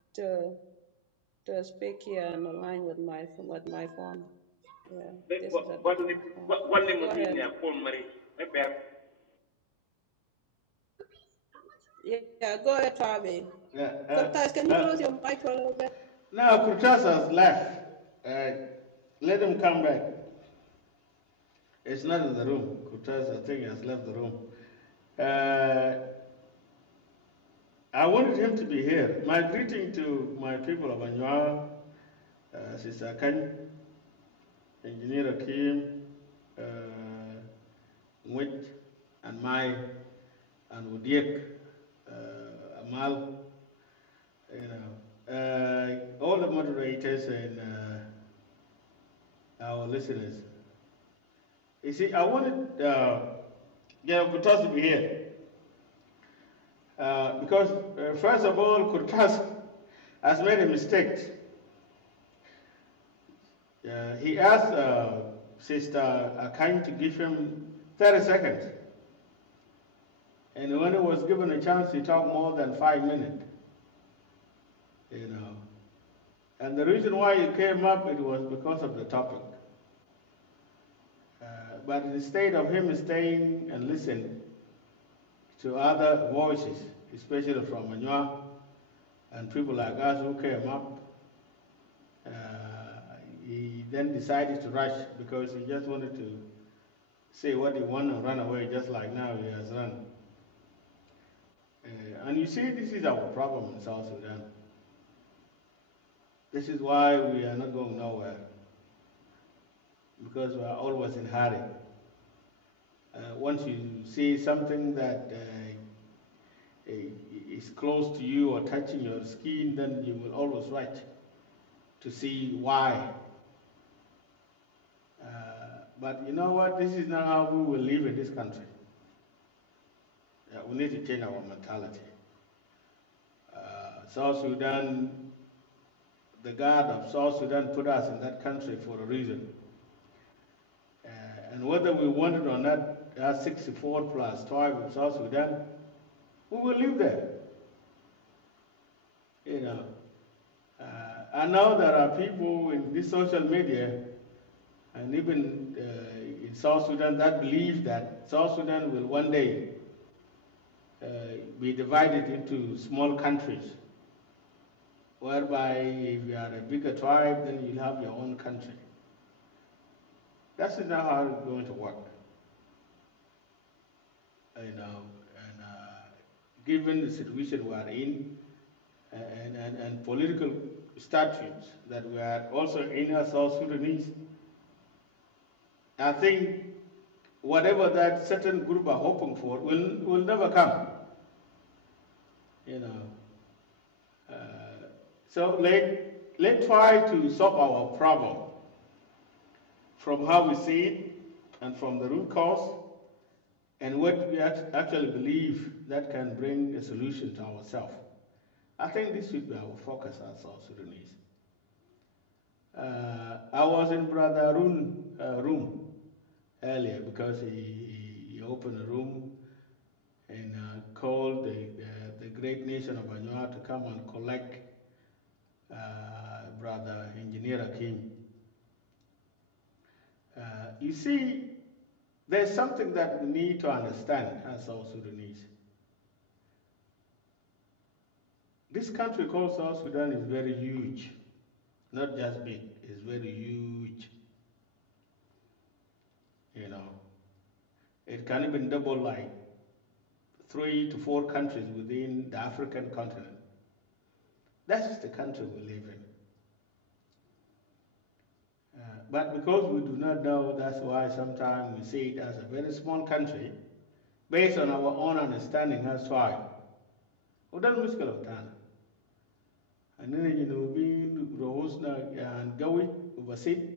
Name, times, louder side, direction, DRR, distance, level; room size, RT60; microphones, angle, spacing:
voice 1, 0.1-0.6 1.5-4.3 4.7-6.5 7.0-7.4 11.5-11.6 12.0-13.6 14.1-15.9, right 11 dB, 85° right, 11 dB, 2.6 m, -32 dB
voice 2, 5.3-6.2 6.5-8.1 8.4-8.7, left 3 dB, 45° left, 5 dB, 1.7 m, -29 dB
voice 3, 13.7-14.3 14.7-14.8 16.3-17.8 18.2-18.6 19.2-20.0 21.9-24.3 25.2-26.0 27.9-31.6 32.5-33.5 34.8-35.8 36.6-37.4 38.2-38.5 39.2-39.8 40.7-41.2 42.1-43.2 44.5-44.9 45.3-48.0 49.6-50.3 51.8-53.2 54.0-55.0 57.0-59.4 60.2-61.3 63.8-65.2 65.6-67.6 68.0-68.6 70.6-73.3 75.1-75.5 76.6-79.4 81.4-84.3 85.6-86.8 87.1-88.3 89.3-90.8 92.3-96.4 97.4-99.9 101.8-104.4 106.5-108.4 110.2-111.6 113.1-115.8 116.9-120.9 122.0-123.1 125.2-128.5 130.5-131.9 133.5-135.1 136.4-139.4 141.0-142.8 143.2-145.5 146.5-147.2 149.5-149.8 150.8-153.9 154.9-158.0 158.3-159.6 161.0-163.6 165.2-168.8 170.6-171.9 174.6-175.1 175.3-176.0 176.7-178.2 179.1-180.5 181.0-181.5 181.9-184.1 186.0-186.5 187.4-190.7 192.7-193.1 194.3-194.9 195.3-195.9 196.4-198.4 200.0-200.9 201.6-202.7 203.8-207.9 208.8-211.0 212.7-214.9 215.2-215.7 216.6-219.2 220.3-224.4 225.7-228.0 230.4-231.4 232.3-235.3 238.7-241.1 241.9-242.6 242.8-243.9 246.6-246.9 248.1-249.3 250.5-253.3 254.7-256.0 258.7-263.5 264.3-266.4 267.5-268.5 270.0-272.9 273.2-273.6, left 3 dB, 75° left, 2 dB, 4.8 m, -29 dB
23.0 x 19.0 x 7.3 m, 1.0 s
omnidirectional pair, 3.6 m